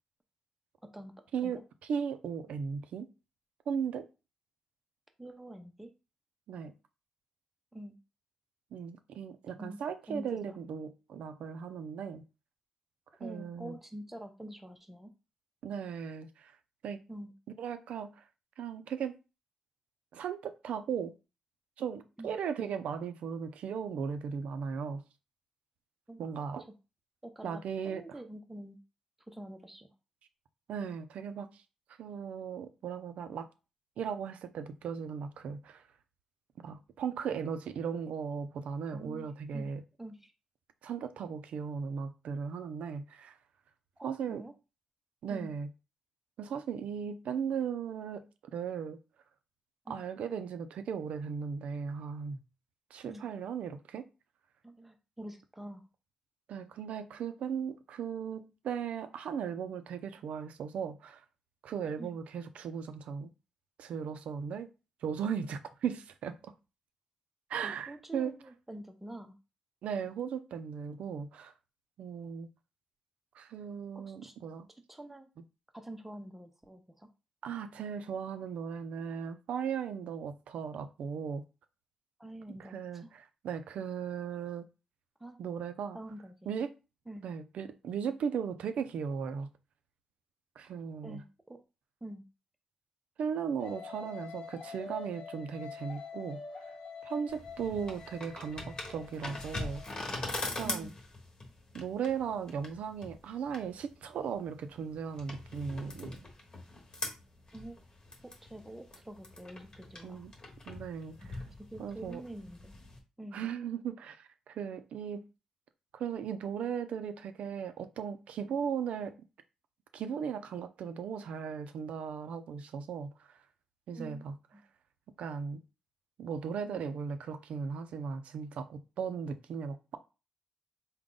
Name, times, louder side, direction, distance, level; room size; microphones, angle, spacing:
voice 1, 0.8-1.1 1.4-1.6 5.2-5.9 7.7-8.0 9.6-9.8 10.1-10.6 13.2-15.1 17.1-17.3 22.2-22.3 26.1-26.5 27.2-28.8 29.3-29.9 38.9-39.7 40.0-40.3 44.0-44.5 45.3-45.5 49.8-50.0 53.1-53.2 54.6-55.8 62.0-62.1 67.6-69.3 73.9-74.3 74.9-75.3 75.7-77.1 82.2-83.1 85.2-85.4 85.9-86.5 87.1-87.3 91.0-91.6 92.0-92.3 94.0-94.1 97.7-97.9 100.6-100.9 107.5-107.8 108.4-110.2 111.7-112.7 113.2-113.4 123.9-124.2 124.5-124.6, right 1 dB, 10° right, 0.6 m, -46 dB
voice 2, 1.9-3.1 3.7-4.1 6.5-6.7 8.7-12.2 13.2-13.7 15.6-16.6 16.8-17.0 17.6-18.2 18.6-19.1 20.1-21.1 21.8-25.0 26.2-26.7 27.4-28.0 30.7-31.6 32.0-33.5 34.0-35.8 36.6-39.8 40.8-43.4 44.0-44.4 45.2-45.7 46.4-48.3 48.5-49.0 49.9-52.4 52.9-54.1 56.5-61.2 61.6-63.3 63.8-64.7 65.0-66.5 67.5-68.4 69.8-71.5 72.0-72.5 73.3-74.7 77.4-81.4 82.5-84.7 85.4-86.0 86.5-86.7 87.2-89.5 90.6-91.2 93.2-96.6 97.0-100.0 100.4-100.9 101.7-106.2 110.0-110.3 110.7-111.4 111.8-112.2 113.3-115.2 115.9-119.2 119.9-123.4 123.9-124.3 125.2-125.6 126.2-130.0, right 7 dB, 80° right, 0.4 m, -37 dB
sound 1, 93.6-99.9, left 5 dB, 60° left, 0.9 m, -46 dB
sound 2, 97.3-113.0, left 2 dB, 35° left, 1.1 m, -43 dB
3.6 x 2.2 x 3.8 m
cardioid pair, 105°, 2 cm